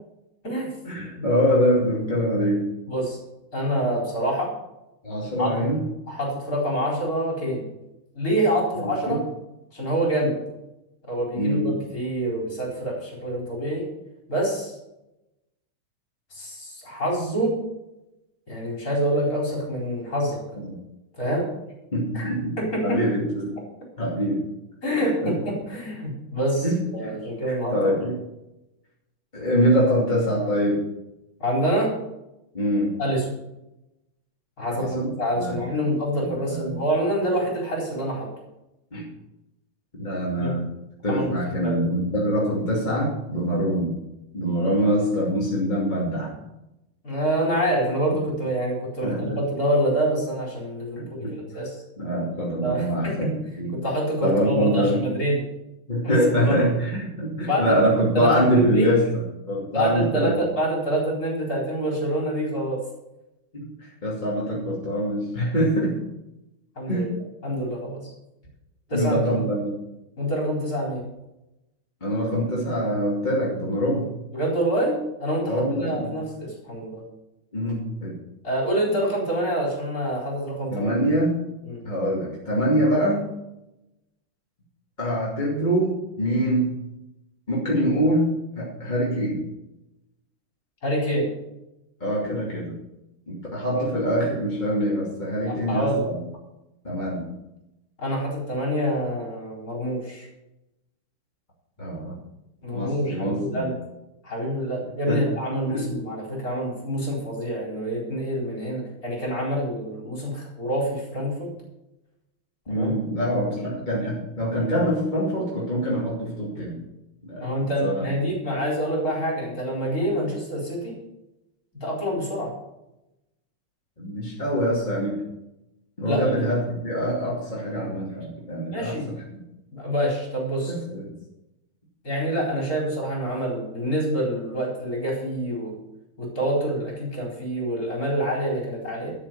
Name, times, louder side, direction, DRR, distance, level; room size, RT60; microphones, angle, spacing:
voice 1, 0.8-2.7 3.8-3.9 5.0-5.8 9.1-9.2 11.3-11.7 20.6-20.8 21.9-22.5 22.8-23.5 24.0-24.5 24.9-25.3 26.6-27.1 27.5-28.1 29.3-30.9 32.5-32.9 34.7-35.1 35.3-35.8 36.2-36.8 38.9-39.0 40.0-40.6 41.0-43.9 44.3-46.3 48.1-48.2 49.0-49.4 51.0-51.6 52.0-53.7 54.2-55.0 55.9-59.2 59.5-60.3 63.5-66.0 66.9-67.1 68.9-69.7 72.0-74.1 75.5-76.1 77.5-78.2 80.7-81.4 81.8-83.3 85.0-86.7 87.5-88.3 88.6-89.4 92.0-92.8 93.3-96.2 96.8-97.2 101.8-102.1 102.7-103.7 105.1-105.3 105.7-105.9 112.7-116.8 117.2-118.1 124.0-125.2 126.0-129.4 130.7-131.1, equal, 20° left, -6 dB, 2.6 m, -24 dB
voice 2, 2.9-3.2 3.5-4.5 5.4-5.7 6.1-7.7 8.1-9.2 9.7-10.4 11.1-13.9 14.3-14.7 16.3-17.6 18.5-20.4 21.1-21.5 22.1-22.2 22.6-23.0 24.8-26.7 26.9-27.8 31.4-31.9 33.0-33.3 34.6-38.3 40.4-40.5 41.1-41.8 47.0-51.8 52.6-53.3 53.7-55.4 56.0-56.1 56.4-56.6 57.4-57.7 58.1-58.9 59.7-62.8 66.8-67.1 67.4-68.1 68.9-69.4 70.2-71.0 74.3-77.0 78.4-80.9 81.6-81.8 87.8-87.9 90.8-91.3 93.7-93.8 95.4-96.1 98.0-100.3 102.6-103.8 104.2-111.5 112.7-112.9 117.4-120.9 121.8-122.5 126.0-126.3 128.7-129.1 129.7-130.7 132.0-135.7 136.2-139.1, right 1 dB, 40° left, -2 dB, 4.9 m, -26 dB
12.5 x 6.8 x 7.0 m, 0.93 s
omnidirectional pair, 2.4 m